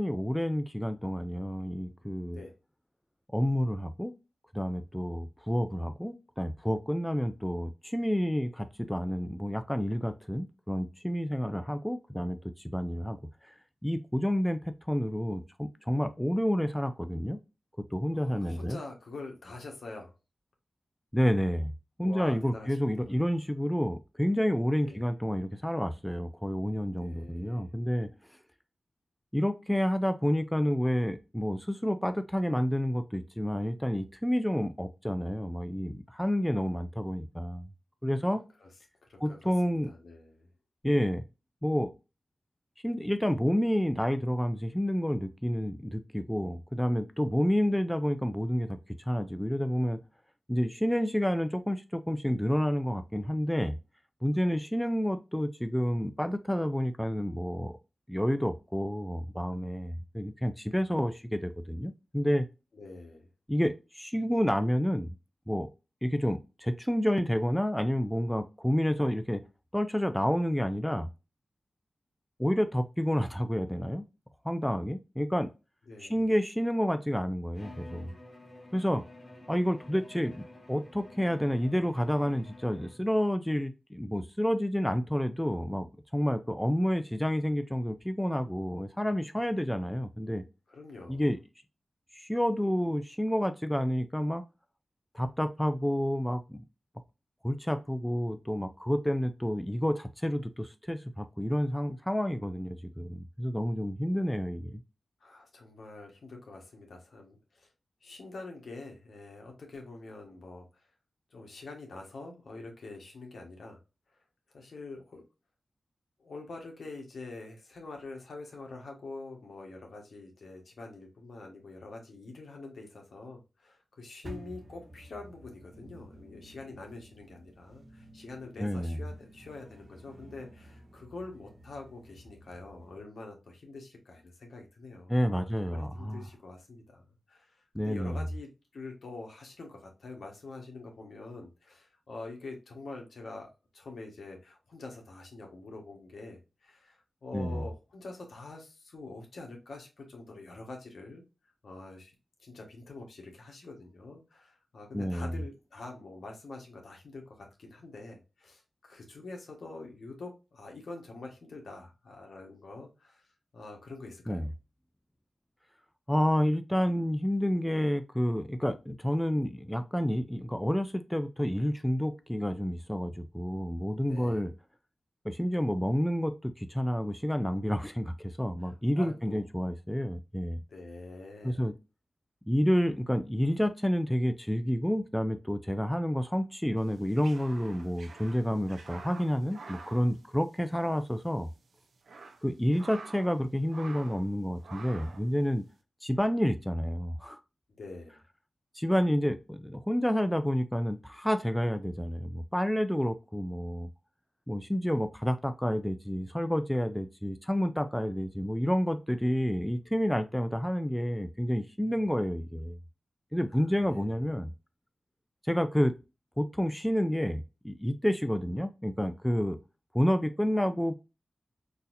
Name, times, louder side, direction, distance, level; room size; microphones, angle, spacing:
voice 1, 0.0-2.4 3.3-4.1 4.5-12.4 12.7-13.5 13.8-17.4 17.8-18.8 21.1-21.7 22.0-28.1 29.3-37.7 38.0-38.4 39.2-39.9 40.8-41.2 41.6-41.9 42.8-48.8 49.1-50.0 50.5-53.7 54.2-57.7 58.1-62.5 63.5-65.1 65.5-65.7 66.0-69.4 69.7-71.1 72.4-74.1 74.4-75.5 76.0-78.2 78.7-79.0 79.5-85.9 86.1-90.4 91.1-91.4 92.1-94.4 95.1-96.6 97.4-104.8 128.6-129.0 135.1-136.2 137.7-138.3 147.3-147.6 154.9-155.3 164.3-164.5 166.1-174.5 175.2-180.6 181.4-181.7 182.5-191.5 192.4-195.6 196.0-197.4 198.8-203.9 204.5-212.8 213.3-214.5 215.4-215.9 216.4-219.6 219.9-220.9, equal, 5° left, 0.4 m, -29 dB
voice 2, 2.2-2.5 18.1-20.1 22.0-23.3 24.8-25.1 26.8-27.7 38.6-38.7 39.1-40.5 62.7-63.3 75.9-76.3 90.7-91.3 105.2-107.7 108.0-110.8 111.3-113.8 114.5-115.2 116.2-151.2 151.6-152.1 152.4-164.5 173.9-174.4 178.6-179.4 180.7-181.7 197.8-198.2 213.9-214.2, left 3 dB, 80° left, 1.2 m, -46 dB
Bowed string instrument, 77.5-83.2, left 2 dB, 35° left, 1.8 m, -50 dB
sound 1, 124.2-133.0, equal, 40° right, 0.7 m, -51 dB
sound 2, 186.9-190.9 191.2-191.3 191.8-193.4 193.7-194.3 194.6-195.3, right 4 dB, 85° right, 0.5 m, -48 dB
3.9 x 2.7 x 2.5 m
wide cardioid pair, 85°, 0 cm